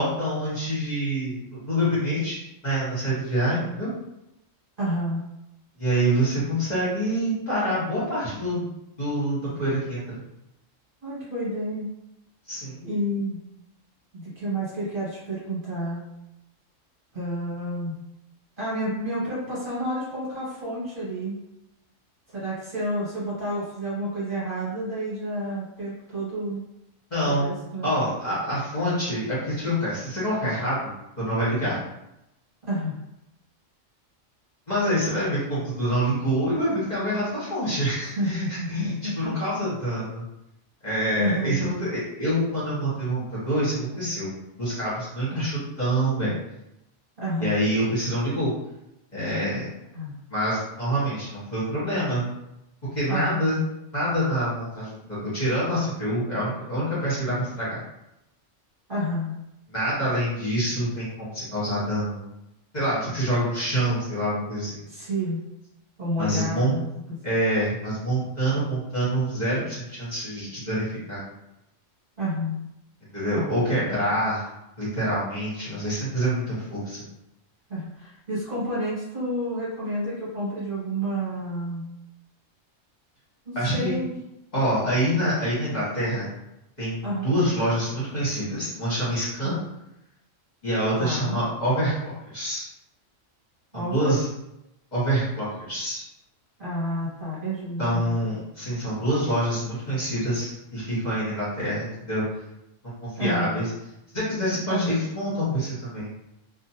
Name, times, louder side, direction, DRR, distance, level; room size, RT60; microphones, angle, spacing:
voice 1, 0.0-3.9 5.8-8.7 9.0-10.2 12.5-12.9 27.1-27.5 27.8-31.8 34.7-40.2 40.8-44.3 44.6-46.3 47.4-48.5 49.1-49.7 50.3-52.3 52.9-53.6 53.9-57.8 59.7-62.2 62.7-64.8 66.2-66.8 67.2-71.2 73.0-74.4 74.8-77.0 83.5-84.0 84.5-86.3 86.8-89.6 90.6-92.6 93.7-94.3 94.9-96.0 97.8-102.2 102.8-103.7 104.1-106.1, right 1 dB, 40° left, -10 dB, 1.0 m, -26 dB
voice 2, 4.8-5.2 11.0-11.9 12.8-13.4 14.1-16.0 17.1-17.9 18.6-21.4 22.3-26.6 27.2-27.9 32.6-32.9 38.0-39.6 41.1-41.6 45.3-45.5 47.2-47.6 49.9-50.1 53.1-53.5 58.9-59.3 64.9-65.4 66.0-66.9 72.2-72.6 73.3-73.5 77.7-81.9 83.4-84.1 87.0-87.4 89.4-89.5 91.0-91.4 93.7-94.1 96.6-98.2 103.2-103.6 104.7-105.0, equal, 45° right, -9 dB, 1.3 m, -30 dB
2.5 x 2.3 x 2.8 m, 0.87 s
omnidirectional pair, 1.3 m